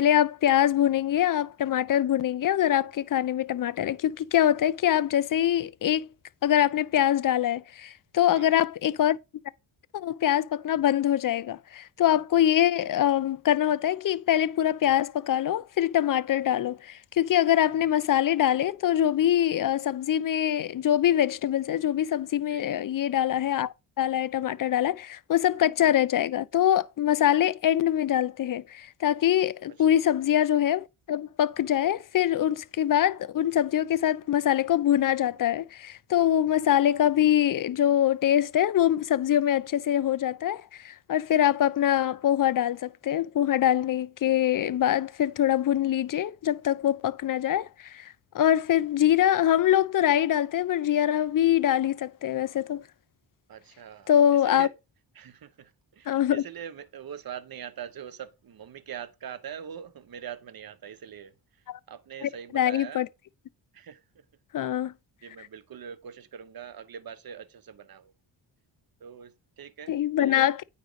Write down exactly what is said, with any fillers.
पहले आप प्याज भुनेंगे, आप टमाटर भुनेंगे अगर आपके खाने में टमाटर है, क्योंकि क्या होता है कि आप जैसे ही एक अगर आपने प्याज डाला है, तो अगर आप एक और तो वो प्याज पकना बंद हो जाएगा। तो आपको ये अम, करना होता है कि पहले पूरा प्याज पका लो फिर टमाटर डालो, क्योंकि अगर आपने मसाले डाले तो जो भी अ, सब्जी में जो भी वेजिटेबल्स है, जो भी सब्जी में अ, ये डाला है, आप डाला है, टमाटर डाला है, वो सब कच्चा रह जाएगा। तो मसाले एंड में डालते हैं ताकि पूरी सब्जियां जो है सब पक जाए, फिर उसके बाद उन सब्जियों के साथ मसाले को भुना जाता है। तो वो मसाले का भी जो टेस्ट है वो सब्जियों में अच्छे से हो जाता है। और फिर आप अपना पोहा डाल सकते हैं। पोहा डालने के बाद फिर थोड़ा भून लीजिए जब तक वो पक ना जाए। और फिर जीरा, हम लोग तो राई डालते हैं पर जीरा भी डाल ही सकते हैं वैसे तो। अच्छा, तो इसीलिए आप हाँ इसीलिए मे- वो स्वाद नहीं आता जो सब मम्मी के हाथ का आता है, वो मेरे हाथ में नहीं आता, इसलिए आपने सही राई बताया। पड़ती है। हाँ जी, मैं बिल्कुल कोशिश करूंगा अगली बार से अच्छा से बनाऊं। तो ठीक है, ठीक, बना चलिए। के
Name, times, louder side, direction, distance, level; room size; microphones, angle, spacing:
voice 1, 0.0-6.1 6.4-9.2 9.9-52.8 54.1-54.7 56.1-56.4 61.7-61.8 62.2-63.1 64.5-64.9 69.9-70.6, left 11 dB, 45° left, 0.5 m, -24 dB
voice 2, 53.5-54.7 55.1-63.0 63.7-64.2 65.2-68.1 69.0-70.5, right 8 dB, 50° right, 0.9 m, -43 dB
9.1 x 3.2 x 5.1 m
cardioid pair, 80°, 47 cm